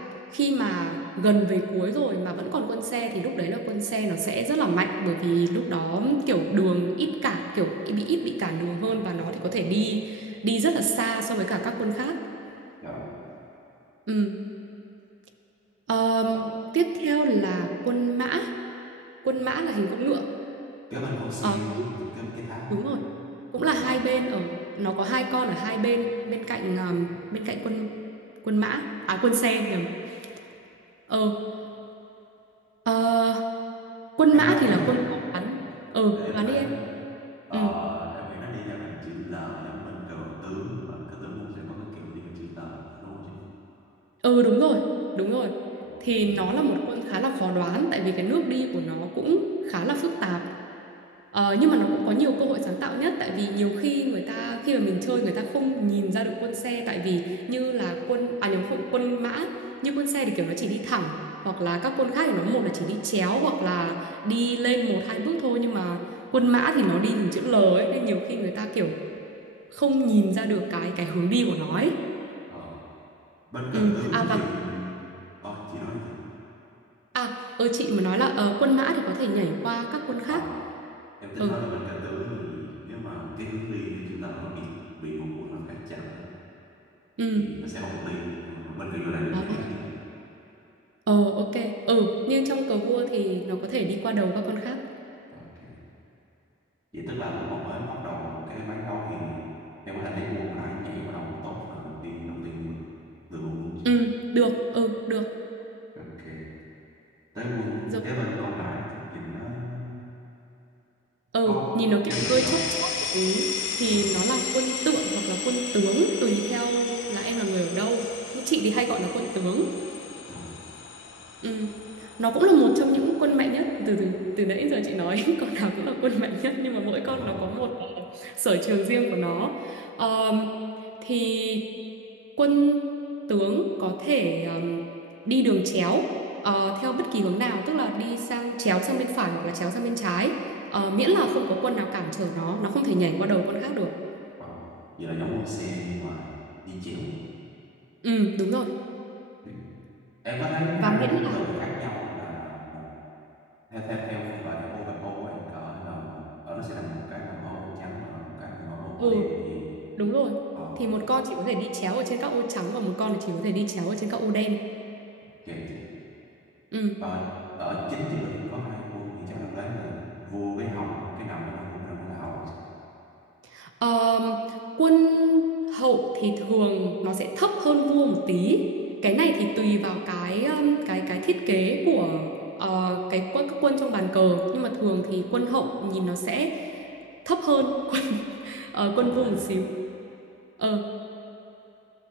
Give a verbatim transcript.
Khi mà gần về cuối rồi mà vẫn còn quân xe thì lúc đấy là quân xe nó sẽ rất là mạnh, bởi vì lúc đó kiểu đường ít cản, kiểu bị ít bị cản đường hơn, và nó thì có thể đi đi rất là xa so với cả các quân khác. Ừ. Ờ, tiếp theo là quân mã. Quân mã là hình con ngựa. Ờ, đúng rồi. Cũng là hai bên ở nó có hai con ở hai bên bên cạnh um, bên cạnh quân quân mã à quân xe nhầm. Ờ. Ờ, quân mã thì là quân bắn. Ừ, bắn đi em. Ừ. Ờ, tại vì nó đi theo hình chữ L giống bên cờ tướng, mà cờ tướng cũng sẽ có cái kiểu đi theo chữ L, đúng không chị? Ừ, đúng rồi, đúng rồi. Thì nó là một quân khá là khó đoán, tại vì cái nước đi của nó cũng khá là phức tạp. Ờ, nhưng mà nó cũng có nhiều cơ hội sáng tạo nhất, tại vì nhiều khi người ta khi mà mình chơi người ta không nhìn ra được quân xe, tại vì như là quân à nhầm không, quân mã, như quân xe thì kiểu nó chỉ đi thẳng, hoặc là các quân khác thì nó một là chỉ đi chéo hoặc là đi lên một hai bước thôi, nhưng mà quân mã thì nó đi hình chữ L ấy, nên nhiều khi người ta kiểu không nhìn ra được cái cái hướng đi của nó ấy. Bên cờ ừ. tướng à, và... thì... Ờ, chị nói gì? À, ờ, chị mà nói là uh, quân mã thì có thể nhảy qua các quân khác. Em tính ừ. nói là bên cờ tướng thì nếu mà cái hướng đi như chúng ta nó bị bị một quân nào khác chặn, ừ. nó sẽ không đi, bên cờ vua này được khác. Ờ, ok. Ừ, nhưng trong cờ vua thì nó có thể đi qua đầu các con khác. Okay. Vậy tức là một mới bắt đầu cái ván đấu thì em có thể lấy quân lại nhảy vào đầu tốt và đi đầu tiên từ quân. Ừ, được, ừ, được. Ok. Tới quân kế bên còn lại nhìn nó... Ừ, oh. nhìn nó kiểu hơi chốt chốt ý, thì nó là quân tượng hoặc là quân tướng, tùy theo là em là người ở đâu. Nhưng chị thì hay gọi là quân tướng. Ừ. Nó cũng là một trong những quân mạnh nhất. Từ từ, từ nãy giờ chị nói con nào cũng là quân mạnh nhất, nhưng mà mỗi con nó có một sở trường riêng của nó. um, Thì quân tướng có thể um, đi đường chéo uh, theo bất kỳ hướng nào, tức là đi sang chéo sang bên phải hoặc là chéo sang bên trái, uh, miễn là không có quân nào cản trở nó, nó không thể nhảy qua đầu quân khác được. Vậy là giống con xe mà đi chéo. Ừ, đúng rồi. Em có thấy và miễn là khác nhau là theo theo theo loại ô và ô em cỡ là ở nó sẽ là một cái là ô trắng và một cái là ô đen. Ừ, đúng rồi. Ờ. Thì một con chỉ có thể đi chéo ở trên các ô trắng và một con chỉ có thể đi chéo ở trên các ô đen. Okay. Ừ. Ờ, ở chính thì mình có hai quân thì chắc là đấy là vua với hầu, cái nào là quân nào là hầu? Ờ, quân hậu thì thường nó sẽ thấp hơn vua một tí. Cái này thì tùy vào cái cái cái thiết kế của uh, cái các quân trong bàn cờ, nhưng mà thường thì quân hậu nhìn nó sẽ thấp hơn quân uh, quân vua một xíu. Ờ.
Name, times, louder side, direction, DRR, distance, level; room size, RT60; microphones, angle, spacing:
voice 1, 0.3-12.2 14.1-14.4 15.9-18.5 19.2-20.3 21.4-21.8 22.7-23.0 23.5-27.9 28.4-29.9 31.1-31.4 32.9-33.4 34.2-35.0 35.3-35.6 35.9-36.7 37.5-37.7 44.2-44.9 45.2-45.5 46.0-50.4 51.3-59.5 59.8-61.2 61.4-66.0 66.3-68.9 69.7-72.0 73.7-74.4 77.1-80.4 81.4-81.6 87.2-87.5 89.3-89.7 91.1-94.8 103.8-105.3 107.9-108.0 111.3-112.0 112.3-118.1 118.3-119.7 121.4-121.7 122.2-130.5 131.0-131.6 132.4-132.9 133.3-134.8 135.3-136.1 136.4-140.4 140.7-143.9 148.0-148.7 150.8-151.4 159.0-159.3 160.0-160.4 160.8-164.6 166.7-167.0 173.5-174.4 174.8-178.7 179.0-182.3 182.6-186.7 187.3-189.8 190.6-190.9, right 3 dB, 85° right, 6 dB, 0.5 m, -24 dB
voice 2, 20.9-22.9 23.6-23.9 34.3-34.9 35.6-35.8 36.1-36.7 37.5-43.3 45.8-46.4 72.5-72.8 73.5-75.0 75.4-76.0 80.3-80.6 81.2-84.6 85.0-86.2 87.3-89.8 95.3-95.7 96.9-99.5 99.8-102.8 103.3-103.9 105.9-106.5 107.3-110.0 111.4-111.7 112.1-112.6 113.8-114.1 120.3-120.5 127.1-127.4 144.4-144.7 145.0-146.4 146.6-147.1 149.4-149.6 150.2-152.9 153.7-159.6 160.5-160.8 165.4-165.8 167.0-167.2 167.6-169.9 170.2-172.5 189.0-189.3, equal, 20° right, -10 dB, 1.6 m, -34 dB
sound 1, 112.1-125.8, left 6 dB, 80° left, 0.6 m, -35 dB
13.0 x 6.4 x 3.0 m, 2.8 s
head